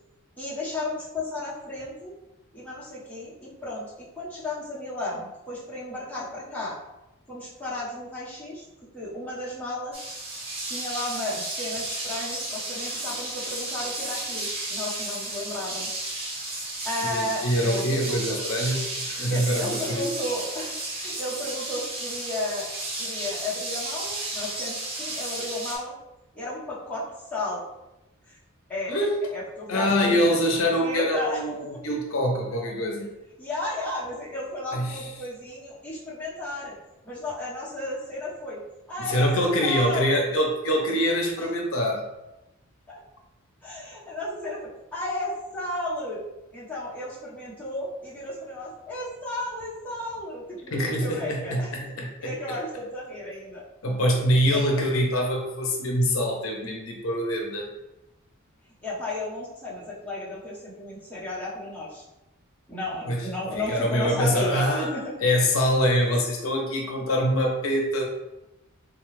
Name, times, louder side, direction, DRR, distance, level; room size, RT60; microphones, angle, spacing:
voice 1, 0.4-2.1 2.5-6.8 7.3-8.6 8.9-10.0 10.7-16.0 16.8-18.4 19.3-22.7 23.0-25.9 26.3-27.6 28.3-28.4 28.7-29.0 29.3-30.4 30.6-31.7 33.4-36.7 37.0-38.6 38.9-39.3 39.6-40.4 41.4-41.5 42.9-43.0 43.6-46.2 46.5-51.8 52.2-53.6 54.5-54.8 58.8-62.0 62.7-65.1, left 1 dB, 10° left, -9 dB, 1.0 m, -33 dB
sound 1, 9.9-25.8, right 2 dB, 30° right, 0.7 m, -33 dB
voice 2, 17.1-20.1 28.9-29.2 29.7-33.1 34.7-35.1 39.0-42.1 50.7-52.6 53.8-57.7 63.1-64.9 65.2-68.1, equal, 75° left, 1 dB, 0.6 m, -25 dB
3.8 x 2.3 x 3.1 m, 0.97 s
head